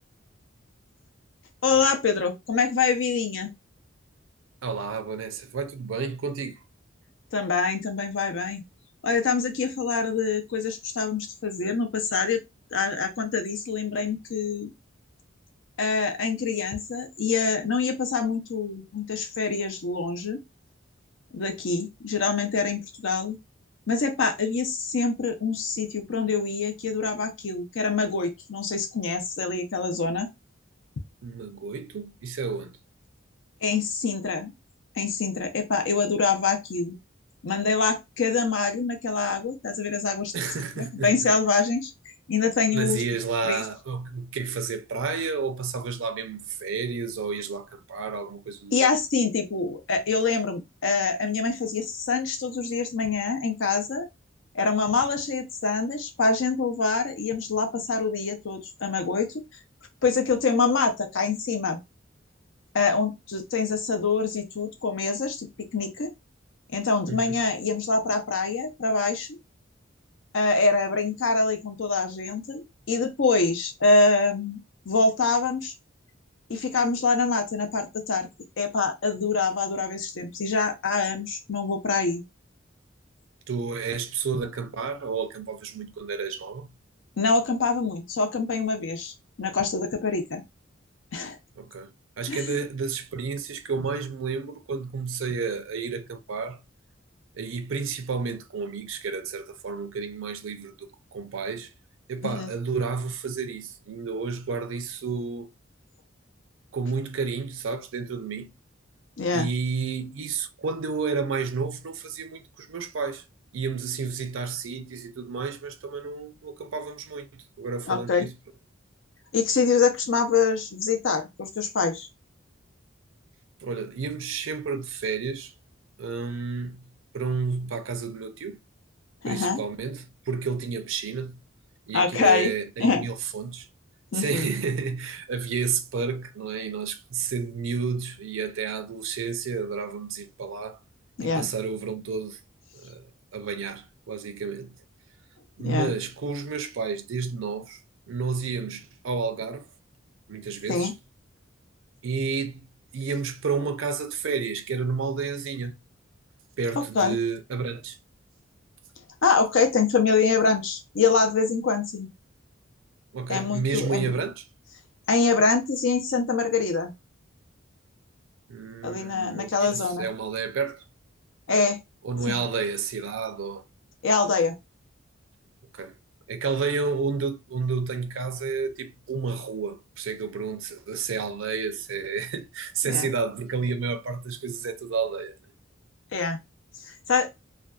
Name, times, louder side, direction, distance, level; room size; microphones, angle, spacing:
voice 1, 1.6-3.5 7.3-8.6 9.0-12.4 12.7-14.7 15.8-20.4 21.3-23.4 23.9-30.3 33.6-34.5 35.0-36.9 37.4-40.3 40.8-41.9 42.3-43.0 43.4-43.6 48.7-54.1 54.5-59.3 60.0-61.8 62.7-66.1 66.7-69.3 70.3-74.6 74.9-75.7 76.5-78.3 78.6-82.2 87.2-89.1 89.4-90.4 91.1-91.3 92.3-92.6 102.2-102.5 109.2-109.5 117.9-118.3 119.3-122.1 129.2-129.6 131.9-132.5 132.8-133.1 134.1-134.5 141.2-141.5 145.6-145.9 150.7-150.9 156.9-157.2 159.2-162.1 163.3-164.2 165.1-166.9 168.8-170.1 171.5-171.8 172.3-172.4 174.0-174.5 182.8-183.1 186.1-186.4 187.1-187.3, left 4 dB, 75° left, 0.6 m, -25 dB
voice 2, 4.6-6.6 31.2-32.8 40.3-41.3 42.7-48.9 67.1-67.4 83.5-86.7 91.6-91.9 92.2-96.6 97.4-101.7 102.1-105.5 106.7-108.5 109.3-113.2 113.5-118.4 123.6-125.5 126.0-128.6 129.3-131.4 131.9-133.7 134.1-140.8 141.2-142.4 142.7-144.8 145.6-147.8 148.1-149.7 150.3-150.9 152.0-155.8 156.6-158.0 163.1-164.4 168.5-170.8 172.0-173.6 175.7-175.9 176.3-185.4, right 5 dB, 90° right, 0.5 m, -31 dB
2.5 x 2.2 x 2.2 m
head